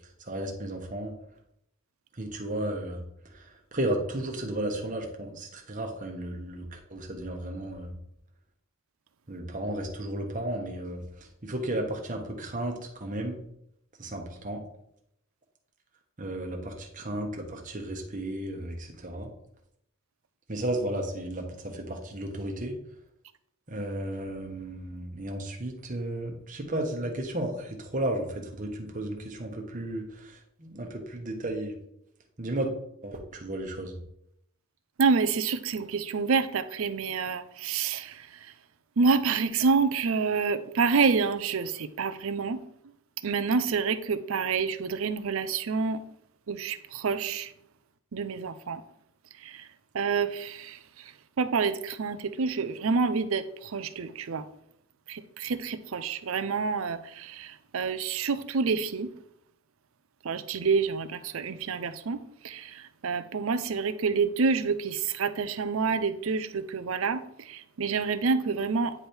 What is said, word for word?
Ça reste mes enfants. Et tu vois, euh, après, il y aura toujours cette relation-là, je pense. C'est très rare quand même le, le cas où ça devient vraiment. euh, le parent reste toujours le parent, mais euh, il faut qu'il y ait la partie un peu crainte quand même. Ça, c'est important. Euh, la partie crainte, la partie respect, euh, et cetera. Mais ça, voilà, c'est, là, ça fait partie de l'autorité. Euh, et ensuite, euh, je sais pas, la question elle est trop large en fait. Faudrait que tu me poses une question un peu plus, un peu plus détaillée. Dis-moi comment tu vois les choses. Non, mais c'est sûr que c'est une question ouverte après, mais euh, moi, par exemple, euh, pareil, hein, je sais pas vraiment. Maintenant, c'est vrai que pareil, je voudrais une relation où je suis proche de mes enfants. Euh, pas parler de crainte et tout, j'ai vraiment envie d'être proche d'eux, tu vois. Très, très, très proche. Vraiment, euh, euh, surtout les filles. Enfin, je dis les, j'aimerais bien que ce soit une fille et un garçon. Euh, pour moi, c'est vrai que les deux, je veux qu'ils se rattachent à moi, les deux, je veux que voilà. Mais j'aimerais bien que vraiment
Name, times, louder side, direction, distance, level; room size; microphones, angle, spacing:
voice 1, 0.3-1.1 2.2-3.0 3.3-3.5 3.7-7.9 9.3-11.0 11.4-13.4 14.0-14.6 16.2-19.3 20.5-22.8 23.7-31.7 32.4-32.7 33.0-34.0, right 1 dB, 35° right, 1.2 m, -33 dB
voice 2, 35.0-38.5 39.0-42.6 43.2-46.0 46.5-47.5 48.1-48.8 49.4-49.7 49.9-51.1 51.4-54.4 55.1-59.1 60.2-68.9, right 5 dB, 75° right, 0.5 m, -28 dB
9.6 x 3.4 x 4.4 m
head